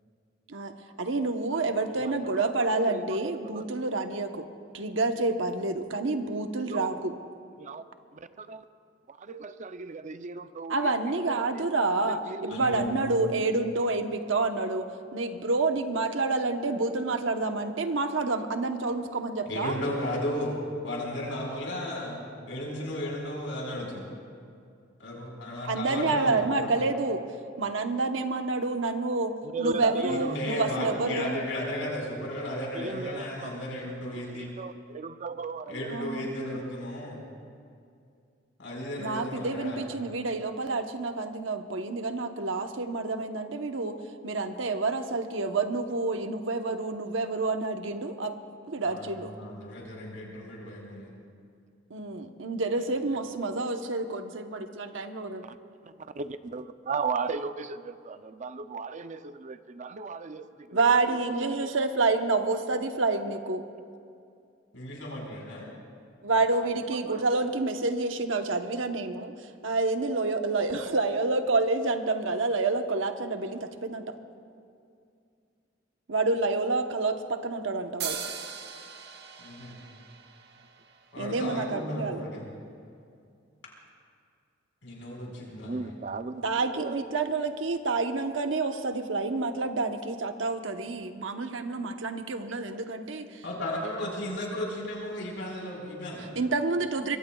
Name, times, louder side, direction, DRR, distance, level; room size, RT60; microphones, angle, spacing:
voice 1, 1.0-4.4 4.7-7.1 10.7-14.9 15.1-19.8 25.6-27.2 27.6-29.3 29.6-31.4 35.9-36.3 39.0-43.9 44.2-48.3 48.7-49.3 51.9-55.4 60.7-63.6 66.2-69.3 69.6-74.1 76.1-78.2 81.2-82.3 86.4-93.4 96.3-97.2, right 3 dB, 85° right, 6 dB, 1.0 m, -28 dB
voice 2, 2.0-3.6 6.6-7.0 7.6-7.8 8.1-8.6 9.1-10.9 11.3-11.7 12.3-12.5 26.2-26.4 29.5-30.4 30.8-31.1 32.7-33.5 34.3-35.8 55.8-60.8 61.5-61.7 67.1-67.3 85.6-86.4 86.7-87.0, right 4 dB, 40° right, 11 dB, 0.5 m, -36 dB
voice 3, 12.5-13.2 19.5-20.5 20.8-22.2 22.5-24.0 25.0-26.8 30.0-34.5 35.7-37.2 38.6-39.8 48.8-51.1 64.7-65.7 79.4-79.8 81.1-82.5 84.8-86.0 93.4-96.3, left 1 dB, 80° left, -2 dB, 4.9 m, -35 dB
sound 1, 78.0-81.5, right 7 dB, 60° right, 1.2 m, -40 dB
24.5 x 22.5 x 2.4 m, 2.4 s
head